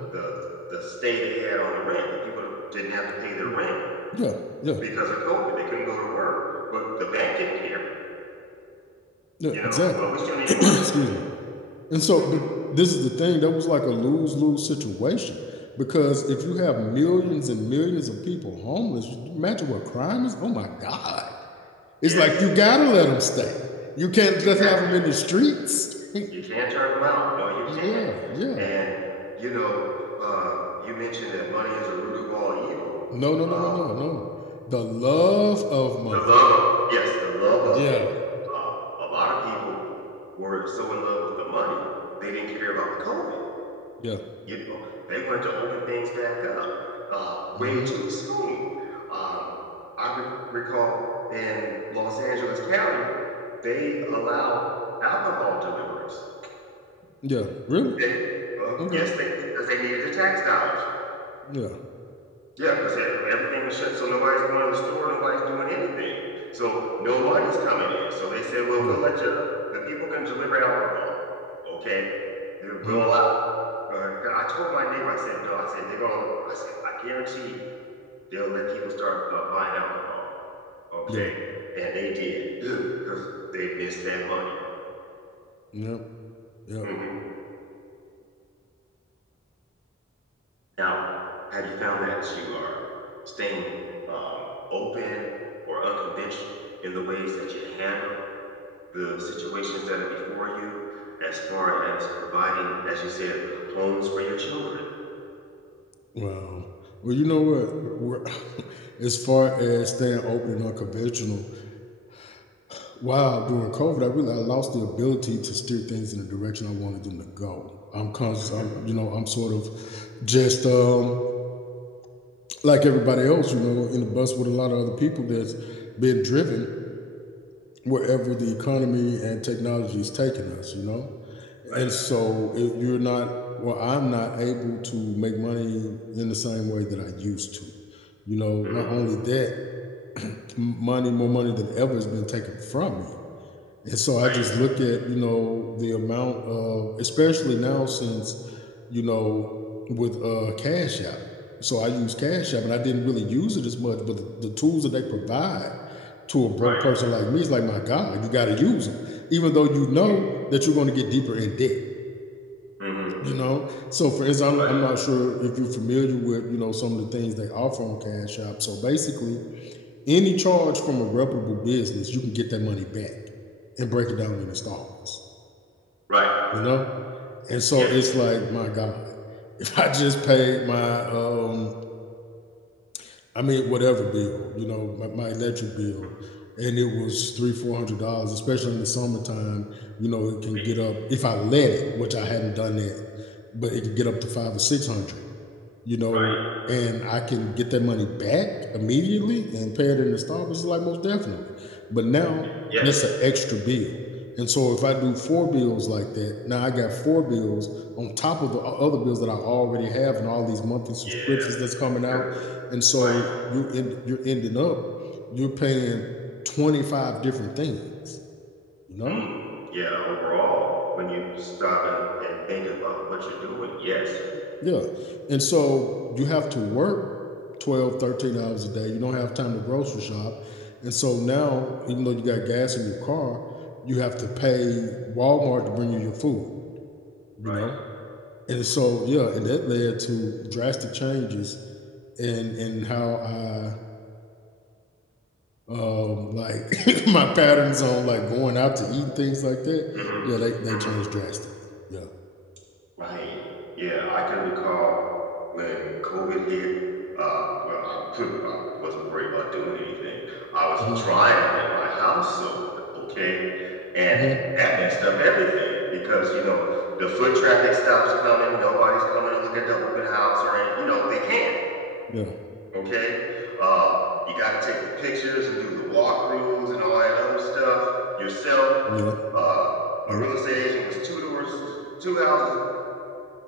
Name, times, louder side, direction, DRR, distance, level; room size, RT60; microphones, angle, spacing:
voice 1, 0.7-3.8 4.8-6.3 6.7-7.8 9.5-10.7 12.3-12.4 22.0-22.2 24.4-25.0 26.3-28.0 28.6-28.9 29.4-33.0 33.5-33.8 36.1-36.6 36.9-37.9 38.5-39.8 40.4-41.8 42.2-43.4 44.5-49.5 50.0-51.0 51.3-53.1 53.6-54.7 55.0-56.2 58.0-58.2 58.6-60.8 62.6-66.2 66.5-71.2 71.6-72.1 72.6-73.3 73.9-77.6 78.3-80.3 80.9-81.4 81.7-83.3 83.5-84.5 86.8-87.1 90.8-91.0 91.5-92.8 93.4-93.7 94.1-94.4 94.7-95.3 95.7-96.6 96.8-98.2 98.9-104.8 118.4-118.7 131.7-131.9 138.6-138.9 144.2-144.4 156.6-156.9 160.1-160.2 162.8-163.1 164.6-164.8 176.1-176.3 177.8-177.9 190.5-190.6 196.1-196.4 202.7-202.9 211.0-211.5 212.1-212.3 213.0-213.2 219.1-219.4 219.7-220.7 220.9-224.2 237.4-237.7 249.9-250.2 250.7-251.0 253.0-253.4 253.8-255.0 255.5-256.7 257.1-264.3 264.6-271.5 272.7-277.9 278.2-278.7 279.3-279.7 280.1-282.5, right 1 dB, 65° right, -4 dB, 2.0 m, -25 dB
voice 2, 9.4-9.9 10.5-11.2 11.9-12.5 12.7-21.3 22.0-23.7 24.0-26.5 27.7-28.7 33.1-34.3 34.7-36.2 37.7-38.1 44.0-44.2 47.6-47.9 57.2-57.9 58.8-59.1 61.5-61.8 68.8-69.0 72.8-73.0 81.1-81.3 85.7-86.0 86.7-86.9 106.1-106.6 107.0-111.6 112.1-112.4 112.7-121.2 122.5-126.7 127.8-131.1 131.3-133.3 133.6-137.7 138.3-139.5 140.2-143.1 143.8-149.5 149.9-151.2 151.6-161.8 163.2-169.8 170.1-173.1 173.8-175.2 176.5-176.9 177.5-179.0 179.6-181.7 183.0-186.3 186.6-195.2 195.9-196.4 196.7-202.5 202.8-204.0 204.4-207.7 208.0-214.8 215.3-216.0 216.5-218.2 218.9-219.2 224.6-227.0 227.6-233.4 233.8-236.5 237.4-237.8 238.5-241.6 242.2-243.8 245.7-249.9 250.2-251.4 251.9-252.1 260.8-261.0 264.1-264.4 272.1-272.3 278.9-279.2 280.1-280.3, left 3 dB, 30° left, 8 dB, 0.3 m, -24 dB
12.5 x 5.7 x 5.0 m, 2.7 s
head